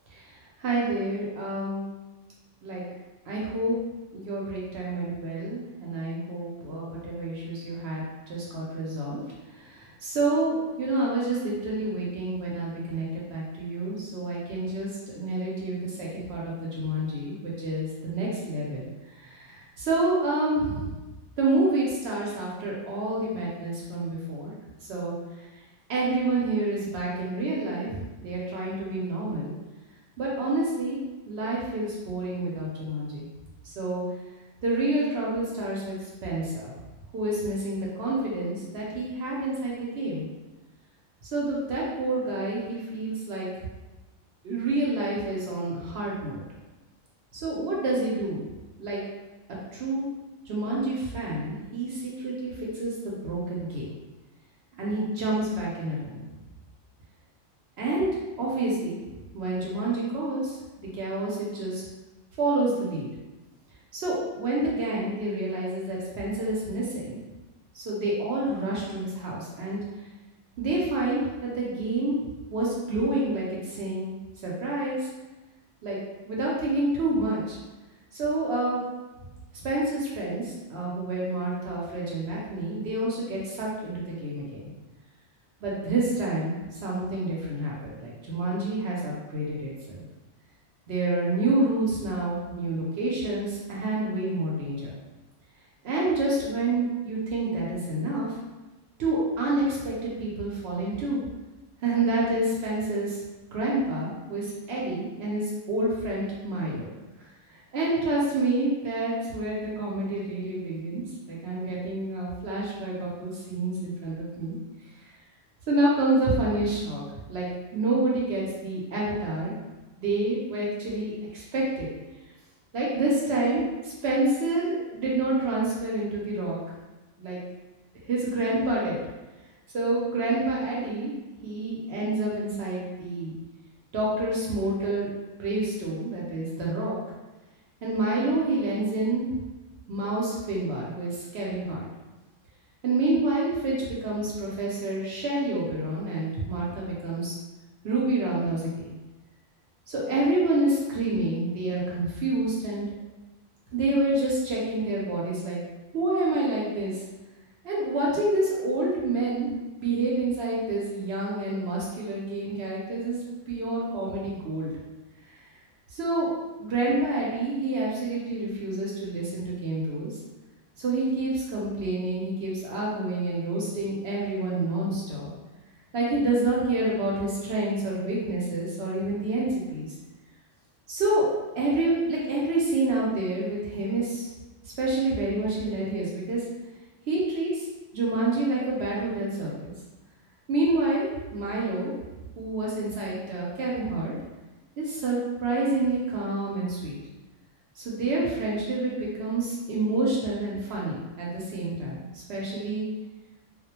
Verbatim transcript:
Hi there. Um, like I hope your break time went well, and I hope uh, whatever issues you had just got resolved. So, you know, I was just literally waiting when I'll be connected back to you, so I can just narrate you the second part of the Jumanji, which is the next level. So, um, the movie starts after all the madness from before. So everyone here is back in real life. They are trying to be normal. But honestly, life feels boring without Jumanji. So the real trouble starts with Spencer, who is missing the confidence that he had inside the game. So the, that poor guy, he feels like real life is on hard mode. So what does he do? Like a true Jumanji fan, he secretly fixes the broken game and he jumps back in a room. And obviously, when Jumanji calls, the chaos it just follows the lead. So when the gang they realizes that Spencer is missing, so they all rush to his house and they find that the game was glowing like it's saying surprise, like without thinking too much. So uh, Spencer's friends, uh, who were Martha, Fridge, and Bethany, they also get sucked into the game again. But this time, something different happened. Like Jumanji has upgraded itself. There are new rules now, new locations, and way more danger. And just when you think that is enough, two unexpected people fall in too. And that is Spencer's grandpa, who is Eddie, and his old friend Milo. And trust me, that's where the comedy really begins. Like I'm getting a flashback of those scenes in front of me. So now comes the funniest shock. Like nobody gets the avatar they were actually expecting. Like this time, Spencer did not transfer into the rock. Like his grandpa did. So Grandpa Eddie, he ends up inside the doctor's mortal gravestone, that is the rock. And Milo, he lands in Mouse Finbar, who is Kevin Hart. And meanwhile, Fridge becomes Professor Shelley Oberon and Martha becomes Ruby Ramnazigay. So everyone is screaming, they are confused, and they were just checking their bodies like, why am I like this? And watching this old men behave inside this young and muscular game characters is pure comedy gold. So Grandpa Eddie, he absolutely refuses to listen to game rules. So he keeps complaining, he keeps arguing and roasting everyone non-stop. Like he does not care about his strengths or weaknesses or even the N C Ps. So every like every scene out there with him is especially very much hilarious because he treats Jumanji like a bad hotel service. Meanwhile, Milo, who was inside uh, Kevin Hart, is surprisingly calm and sweet. So their friendship it becomes emotional and funny at the same time, especially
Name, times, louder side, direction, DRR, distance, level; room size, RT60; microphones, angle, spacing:
voice 1, 0.6-1.8 2.6-2.8 3.3-3.8 4.1-9.2 9.6-18.9 19.2-21.0 21.4-24.5 24.9-25.1 25.9-29.5 30.2-31.0 31.3-33.3 33.6-34.0 34.6-36.7 37.1-40.3 41.2-43.5 44.4-46.4 47.3-48.4 48.8-49.0 49.7-50.1 50.5-54.0 54.8-56.2 57.8-59.0 59.3-61.8 62.4-63.1 63.9-67.2 67.7-69.8 70.6-72.2 72.5-74.1 74.4-75.1 75.8-76.0 76.3-77.6 78.1-78.8 79.6-84.7 85.6-90.1 90.9-94.9 95.8-98.3 99.0-101.2 101.8-103.2 103.5-106.9 107.7-114.6 115.7-117.0 117.3-119.5 120.0-121.9 122.7-126.6 127.2-127.4 128.0-129.0 129.7-131.1 131.4-133.3 133.9-135.1 135.4-137.0 137.8-139.3 139.9-141.8 142.8-147.3 147.8-149.0 149.9-152.9 153.7-155.6 155.9-157.0 157.6-163.2 163.5-164.7 165.9-166.3 166.6-170.1 170.8-175.3 175.9-179.9 180.9-181.3 181.6-184.3 184.8-186.4 187.1-187.7 187.9-189.7 190.5-191.9 192.4-194.1 194.8-197.0 197.8-202.9, right 2 dB, 65° right, -4 dB, 0.7 m, -28 dB
2.3 x 2.1 x 2.8 m, 1.1 s
omnidirectional pair, 1.3 m